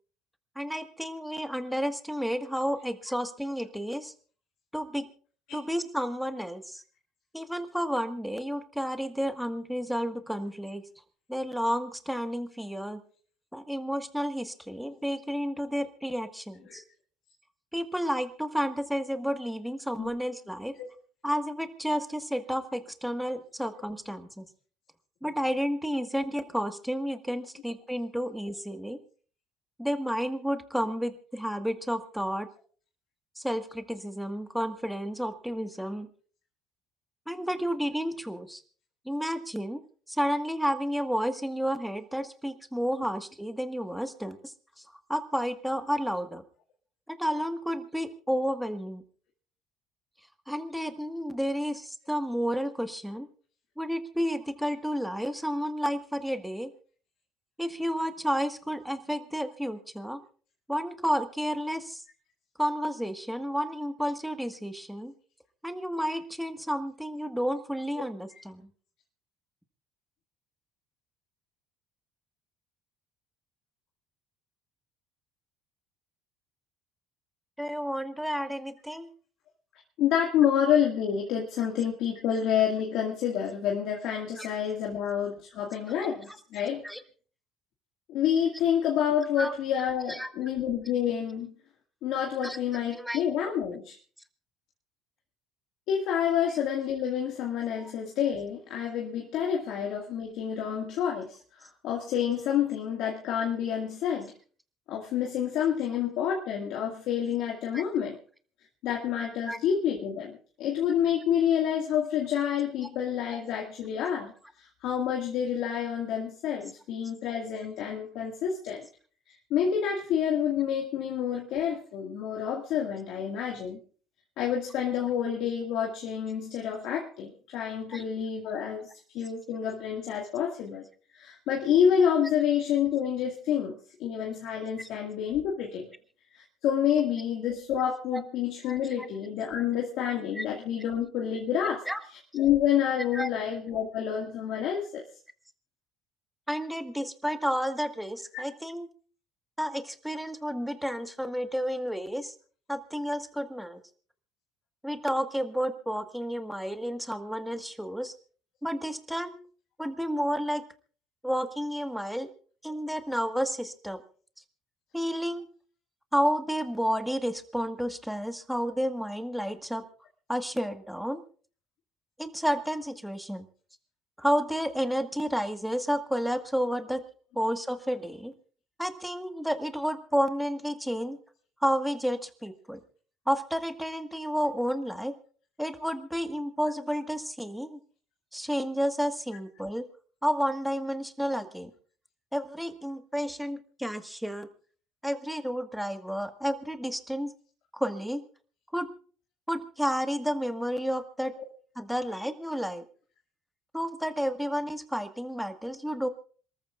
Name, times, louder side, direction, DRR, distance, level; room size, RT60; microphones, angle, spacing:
voice 1, 0.5-4.1 4.7-5.0 5.5-6.8 7.3-10.8 11.3-13.0 13.5-16.8 17.7-20.7 21.2-24.4 25.2-29.0 29.8-32.5 33.4-36.1 37.3-38.6 39.0-39.8 40.1-44.8 45.1-46.4 47.1-49.0 50.5-53.3 53.8-56.7 57.6-60.2 60.7-62.0 62.6-65.1 65.6-68.6 77.6-79.1 84.4-84.5 84.8-85.0 86.8-87.0 89.4-89.5 90.1-90.3 92.4-92.6 92.9-93.2 97.8-97.9 107.7-107.8 109.5-109.6 127.9-128.0 134.8-134.9 138.1-138.2 139.0-139.1 140.3-140.4 141.9-142.0 143.1-143.3 146.5-148.9 149.6-152.3 152.7-153.8 154.8-158.1 158.6-159.4 159.8-160.6 161.2-162.3 162.6-164.0 164.9-165.5 166.1-169.8 170.3-171.2 172.2-173.5 174.2-177.0 177.3-178.3 178.8-181.2 181.6-182.8 183.3-185.1 185.6-187.8 188.3-189.9 190.2-191.7 192.3-194.5 195.0-197.3 197.7-198.2 198.7-198.9 199.5-201.3 201.7-202.8 203.7-206.1, equal, ahead, 8 dB, 1.5 m, -31 dB
voice 2, 80.0-86.8 88.1-91.5 92.0-94.0 95.9-104.3 104.9-108.2 108.8-114.3 114.6-118.9 119.3-123.8 124.4-128.9 129.1-130.8 131.1-135.9 136.3-141.8 142.3-145.0, left 9 dB, 70° left, -1 dB, 1.9 m, -28 dB
27.0 x 14.0 x 2.4 m, 0.42 s
supercardioid pair, 85°, 0 cm